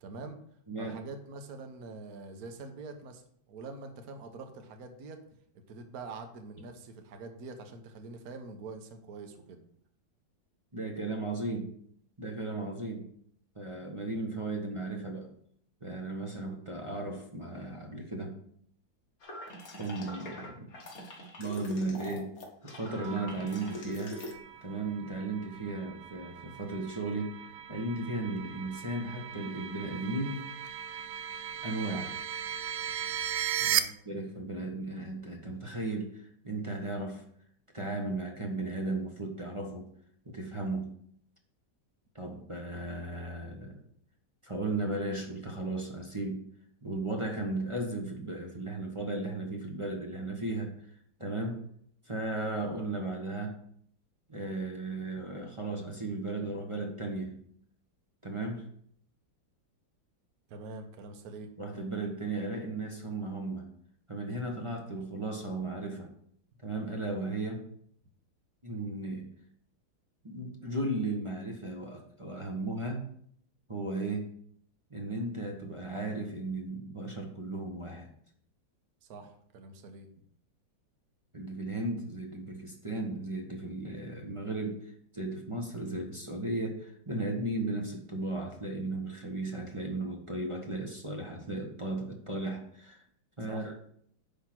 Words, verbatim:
تمام. على تمام. حاجات مثلا آه، زي سلبيات مثلا، ولما انت فاهم ادركت الحاجات ديت، ابتديت بقى اعدل من نفسي في الحاجات ديت عشان تخليني فاهم من جوايا انسان كويس وكده. ده كلام عظيم، ده كلام عظيم. آه، ما دي من فوائد المعرفة بقى. يعني أنا مثلا كنت أعرف مع قبل كده، كان برضه من الإيه الفترة اللي أنا اتعلمت فيها. تمام، اتعلمت فيها في, في فترة شغلي، اتعلمت فيها إن الإنسان حتى البني آدمين أنواع. تمام. بالك في البني آدم، يعني أنت أنت متخيل أنت هتعرف تتعامل مع كام بني آدم المفروض تعرفه وتفهمه؟ طب آه، فقلنا بلاش، قلت خلاص هسيب. والوضع كان متأزم في, الب... في اللي احنا في الوضع اللي احنا فيه في البلد اللي احنا فيها. تمام. فقلنا بعدها آه خلاص اسيب البلد واروح بلد تانية. تمام. تمام، كلام سليم. رحت البلد التانية الاقي الناس هم هم. فمن هنا طلعت بخلاصة ومعرفة. تمام، ألا وهي إن جل المعرفة وأ- وأهمها هو إيه؟ إن أنت تبقى عارف إن البشر كلهم واحد. صح، كلام سليم. اللي في الهند زي اللي في باكستان، زي اللي في المغرب، زي اللي في مصر، زي اللي في السعودية، بني آدمين بنفس الطباع. هتلاقي منهم الخبيث، هتلاقي منهم الطيب، هتلاقي الصالح، هتلاقي الط- الطالح. ف... صح.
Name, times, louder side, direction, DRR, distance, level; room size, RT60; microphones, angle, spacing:
voice 1, 0.0-0.4 0.8-5.2 5.7-9.6 33.6-33.9 60.5-61.5 79.1-80.1 93.5-93.6, right 3 dB, 55° right, 5 dB, 1.4 m, -45 dB
voice 2, 10.7-11.7 12.2-13.0 13.5-15.3 15.8-18.4 19.8-20.7 21.4-22.3 22.6-24.2 24.6-30.5 31.6-32.2 34.0-37.2 37.7-39.9 40.2-40.9 42.1-43.8 44.4-46.4 46.8-51.6 52.0-53.6 54.3-57.4 58.2-58.7 61.6-63.7 64.1-66.1 66.6-67.6 68.6-69.3 70.2-73.1 73.7-74.3 74.9-78.1 81.3-93.0 93.4-93.7, right 2 dB, 25° right, 0 dB, 0.8 m, -35 dB
sound 1, 19.2-24.3, left 1 dB, 45° left, 1.8 m, -43 dB
sound 2, 22.9-33.8, right 10 dB, 90° right, 1.4 m, -37 dB
10.0 x 3.6 x 5.9 m, 0.65 s
omnidirectional pair, 2.2 m